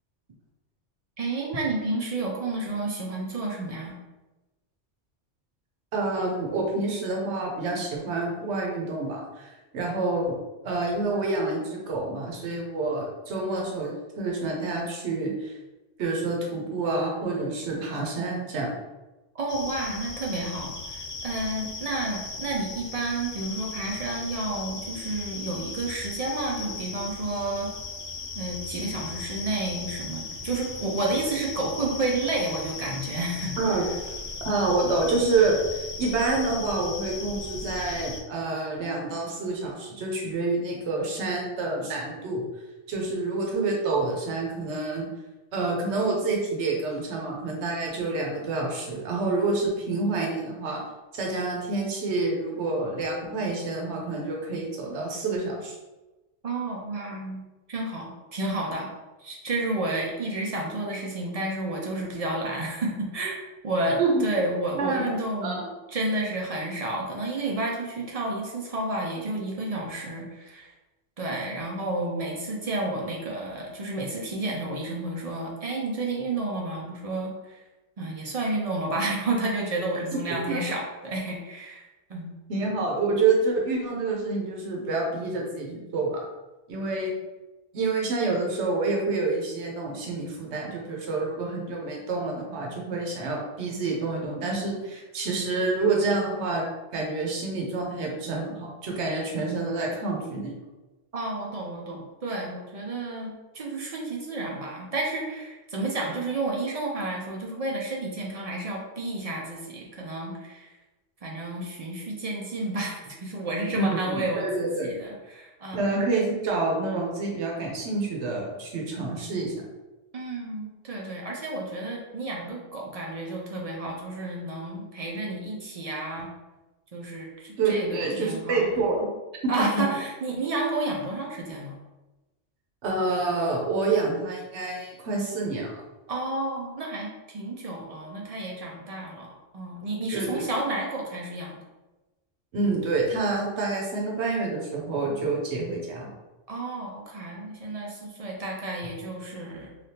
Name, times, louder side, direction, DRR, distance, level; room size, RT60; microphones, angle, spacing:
voice 1, 1.2-3.9 19.3-27.7 28.4-33.6 56.4-57.4 57.7-58.9 59.2-63.4 63.6-65.6 65.9-70.7 71.2-77.6 78.0-81.8 82.1-82.3 101.1-110.7 111.2-115.8 120.1-126.3 126.9-128.9 129.5-131.8 136.1-141.6 146.5-149.7, right 2 dB, 60° right, -1 dB, 0.4 m, -31 dB
voice 2, 5.9-10.3 10.6-15.5 16.0-18.7 33.6-33.8 34.4-42.4 42.9-45.1 45.5-50.8 51.1-55.8 64.0-64.2 64.8-65.2 65.4-65.7 80.1-80.6 82.5-86.2 86.7-87.1 87.7-96.7 96.9-100.6 113.7-115.0 115.7-119.5 127.6-129.1 129.7-129.9 132.8-135.8 140.1-140.5 142.5-146.1, right 3 dB, 75° right, 0 dB, 1.0 m, -28 dB
sound 1, 19.5-38.2, left 3 dB, 65° left, 0.8 m, -37 dB
3.3 x 2.4 x 2.8 m, 1.1 s
omnidirectional pair, 1.2 m